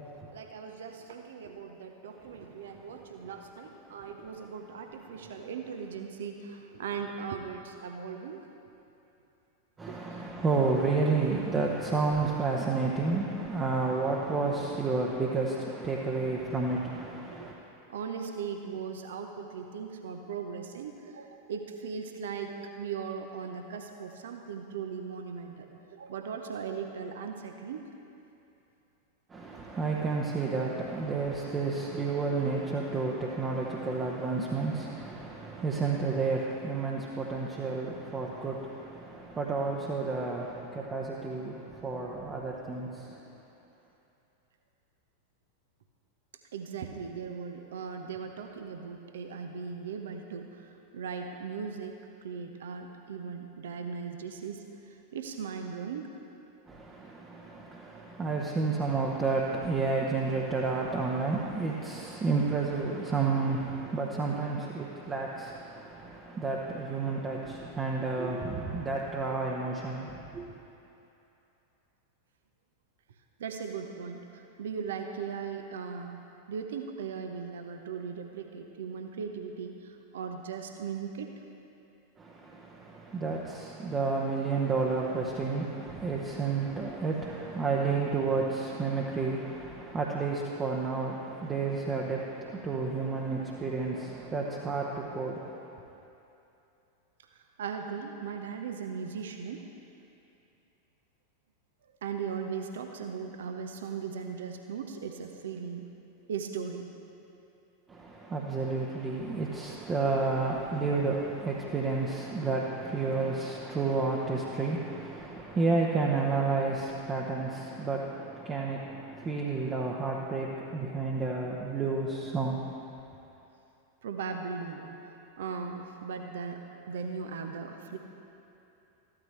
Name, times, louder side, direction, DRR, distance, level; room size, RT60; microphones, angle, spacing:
voice 1, 0.3-8.4 9.9-10.2 16.7-16.8 17.3-17.5 17.9-27.8 46.5-56.1 73.4-76.2 76.5-81.3 97.6-99.6 102.0-105.9 106.3-106.9 124.0-124.9 125.4-126.6 126.9-128.0, right 6 dB, 60° right, 5 dB, 0.7 m, -38 dB
voice 2, 9.8-17.5 29.3-43.2 56.7-70.5 82.2-95.6 107.9-122.7, right 4 dB, 20° right, -2 dB, 0.9 m, -31 dB
14.5 x 12.5 x 3.2 m, 2.8 s
figure-of-eight pair, 90°, 0 cm